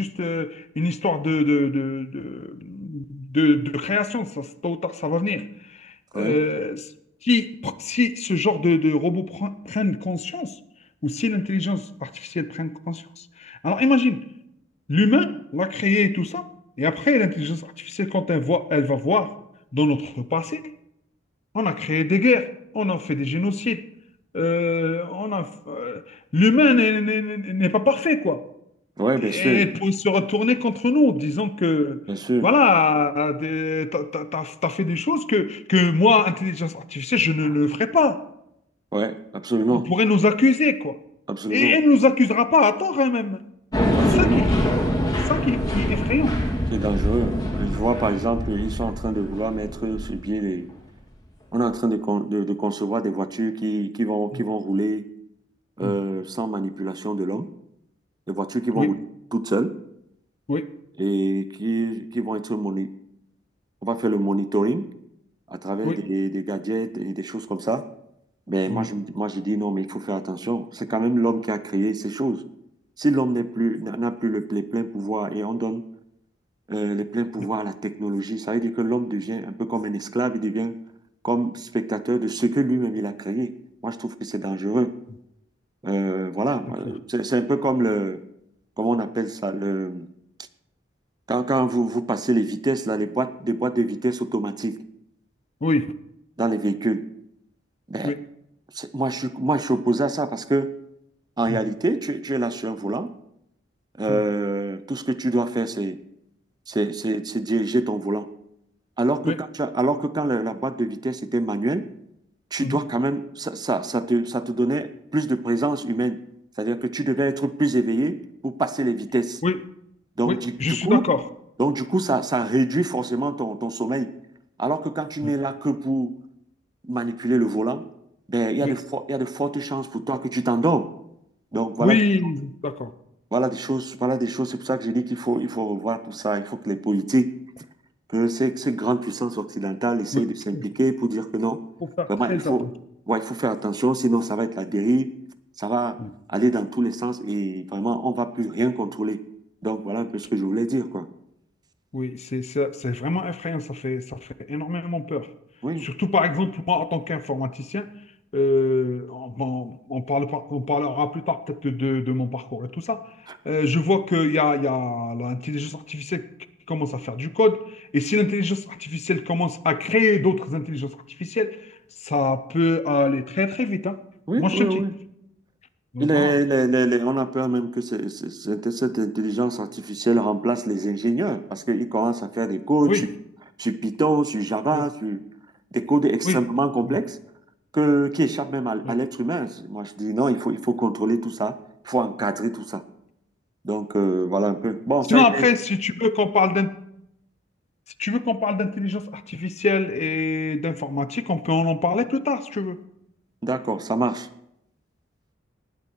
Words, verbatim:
juste euh, une histoire de, de, de, de, de- de création. Ça, tôt ou tard, ça va venir. Ouais. Euh, si, si ce genre de, de robots pre- prennent conscience, ou si l'intelligence artificielle prend conscience, alors imagine, l'humain l'a créé et tout ça, et après l'intelligence artificielle, quand elle voit, elle va voir dans notre passé, on a créé des guerres, on a fait des génocides, euh, on a, euh, l'humain n'est n'est- n'est- n'est pas parfait, quoi. Ouais, bien Et sûr, elle pourrait se retourner contre nous, disant que, bien sûr. voilà, des- t'as, t'as- t'as- t'as fait des choses que, que moi, intelligence artificielle, je ne le ferai pas. Ouais, Il absolument. pourrait nous accuser, quoi. Et elle Absolument. ne nous accusera pas à tort, hein, même. C'est ça qui, c'est ça qui, qui est effrayant. C'est dangereux. Je vois, par exemple, ils sont en train de vouloir mettre sur pied les... On est en train de, con- de- de concevoir des voitures qui, qui vont, qui vont rouler euh, sans manipulation de l'homme. Des voitures qui vont rouler Oui, toutes seules oui, et qui, qui vont être moni- On va faire le monitoring à travers oui, des, des gadgets et des choses comme ça. Mais moi, je, oui, me- moi, je dis non, mais il faut faire attention. C'est quand même l'homme qui a créé ces choses. Si l'homme n'est plus, n'a n'a plus le, les pleins pouvoirs et on donne euh, les pleins pouvoirs à la technologie, ça veut dire que l'homme devient un peu comme un esclave, il devient comme spectateur de ce que lui-même il a créé. Moi, je trouve que c'est dangereux. Euh, voilà, Euh, ok. c'est c'est un peu comme le, comment on appelle ça, le, quand, quand vous, vous passez les vitesses, là, les boîtes, des boîtes de vitesse automatiques Oui, dans les véhicules. Ben, oui, c'est- moi, je suis, moi, je suis opposé à ça parce que, en mm, réalité, tu, tu es là sur un volant. mm, euh, tout ce que tu dois faire, c'est, c'est, c'est, c'est diriger ton volant. Alors que oui, quand, tu as- alors que quand la, la boîte de vitesse était manuelle, tu dois mm, quand même, ça, ça, ça te, ça te donnait plus de présence humaine. C'est-à-dire que tu devais être plus éveillé pour passer les vitesses. oui, Donc, oui, du, je du suis coup, d'accord. donc, du coup ça, ça réduit forcément ton, ton sommeil. Alors que quand tu Mm, n'es là que pour manipuler le volant, ben, il y a de, Oui, for- il y a de fortes chances pour toi que tu t'endormes. Donc, voilà, oui, je suis d'accord. voilà des choses, voilà des choses. C'est pour ça que j'ai dit qu'il faut, il faut revoir tout ça. Il faut que les politiques, que ces, ces grandes puissances occidentales Oui, essayent de s'impliquer pour dire que non, il faut faire vraiment, il très faut, attention. ouais, il faut faire attention, sinon ça va être la dérive, ça va Mm. aller dans tous les sens et vraiment, on va plus rien contrôler. Donc, voilà un peu ce que je voulais dire, quoi. Oui, c'est c'est- c'est vraiment effrayant, ça fait, ça fait énormément peur. Oui, Surtout, par exemple, moi, en tant qu'informaticien, euh, on, on- on parle pas- on parlera plus tard peut-être de, de mon parcours et tout ça. Euh, je vois qu'il y a, il y a l'intelligence artificielle qui commence à faire du code, et si l'intelligence artificielle commence à créer d'autres intelligences artificielles, ça peut aller très très vite, hein. oui, Moi, je te oui, le dis. oui. Et Donc, les- voilà. les- les- les- on a peur même que c'est- c'est- cette, cette intelligence artificielle remplace les ingénieurs parce qu'ils commencent à faire des codes sur, Oui, sur Python, sur Java, oui, sur des codes oui, extrêmement complexes que, qui échappent même à, à oui, l'être humain. Moi, je dis non, il faut, il faut contrôler tout ça, il faut encadrer tout ça. Donc, euh, voilà un peu. Bon, ça a Sinon, après, été. si tu veux qu'on parle d'in- si tu veux qu'on parle d'intelligence artificielle et d'informatique, on peut en en parler plus tard, si tu veux. D'accord, ça marche.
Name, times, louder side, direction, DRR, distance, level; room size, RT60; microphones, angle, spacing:
voice 1, 0.0-5.4 5.8-6.9 7.2-10.5 11.0-13.0 13.4-14.2 14.9-16.5 16.8-19.3 19.7-20.6 21.5-22.5 22.7-23.8 24.3-26.0 26.3-28.4 29.2-32.0 32.4-38.2 39.7-41.0 41.5-43.4 44.1-44.8 45.3-46.4 55.8-55.9 58.8-58.9 60.5-60.7 65.8-66.0 68.7-68.9 86.8-86.9 95.6-95.9 98.0-98.2 101.5-101.6 104.1-104.2 109.2-109.4 112.6-112.8 119.4-119.6 120.3-121.2 125.2-125.3 128.6-128.7 131.8-132.9 140.1-140.2 140.5-140.6 142.0-142.5 146.0-146.1 151.9-154.2 154.5-155.3 155.8-157.9 158.3-163.0 163.5-166.2 166.7-167.6 167.9-171.6 172.0-174.0 174.4-174.8 175.9-176.3 182.8-183.0 184.7-184.8 186.2-186.4 188.8-189.0 195.1-196.7 198.0-202.8, left 3 dB, 35° left, 14 dB, 0.5 m, -23 dB
voice 2, 29.0-29.7 32.1-32.5 38.9-39.9 41.3-41.8 44.0-44.4 46.7-50.7 51.5-55.1 55.8-57.5 58.3-59.0 59.3-59.7 61.0-62.9 63.8-64.9 65.5-67.9 68.5-72.4 73.0-75.8 76.7-80.7 81.2-83.5 83.8-84.9 85.8-88.2 88.8-90.1 91.3-94.8 96.4-97.0 97.9-98.1 98.7-100.7 101.4-103.1 104.0-106.0 106.7-108.3 109.0-111.9 112.5-116.2 116.6-118.2 118.4-119.4 120.2-121.1 121.6-124.1 124.6-126.1 126.8-127.8 128.3-130.9 131.5-132.0 133.3-137.3 138.1-141.6 142.1-142.7 143.1-145.1 145.6-146.0 146.3-149.2 149.6-151.1 155.6-155.8 174.3-174.9 176.0-183.1 183.6-185.2 185.7-187.2 187.7-191.6 191.8-192.8 193.6-195.5 203.4-204.3, right 2 dB, 20° right, 13 dB, 0.6 m, -24 dB
sound 1, 43.7-50.3, equal, 20° left, 2.6 m, -24 dB
19.0 x 8.6 x 4.6 m, 0.77 s
head